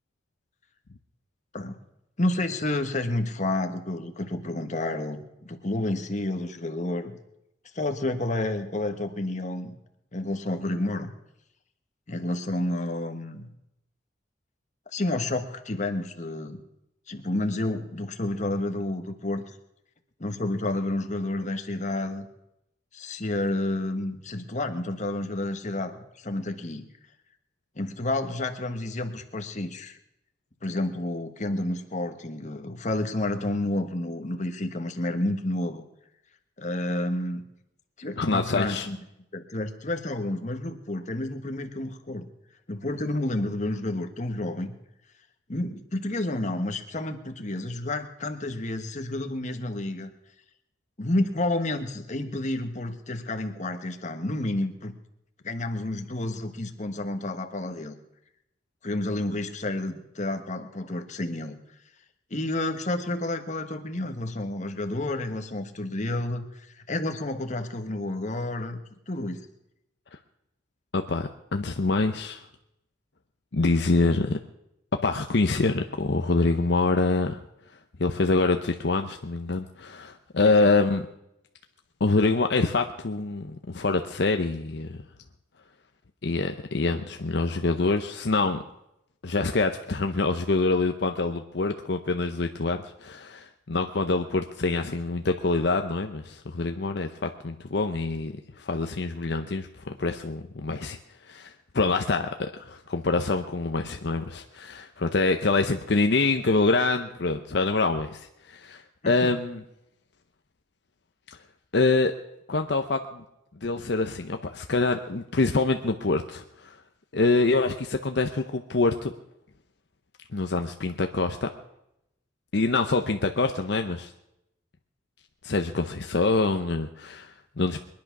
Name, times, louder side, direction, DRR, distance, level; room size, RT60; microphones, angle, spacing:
voice 1, 2.2-7.2 7.7-9.8 10.1-11.1 12.1-13.5 14.9-16.6 17.1-19.4 20.2-22.3 22.9-26.8 27.7-30.0 30.6-35.8 36.6-37.4 38.0-39.0 39.3-42.3 42.7-44.7 45.5-50.1 51.0-54.9 55.4-57.9 58.8-61.6 62.3-68.8 69.1-69.4 109.0-109.3, left 1 dB, 40° left, 7 dB, 1.3 m, -30 dB
voice 2, 38.2-38.9 70.9-72.4 73.5-74.4 75.0-77.4 78.0-81.1 82.0-85.0 86.2-88.6 89.2-101.0 101.2-109.6 111.7-112.1 112.5-113.2 113.6-116.8 117.1-119.1 120.3-121.5 122.5-124.1 125.4-127.8, left 3 dB, 60° left, 6 dB, 0.7 m, -25 dB
22.0 x 10.5 x 6.0 m, 0.85 s
head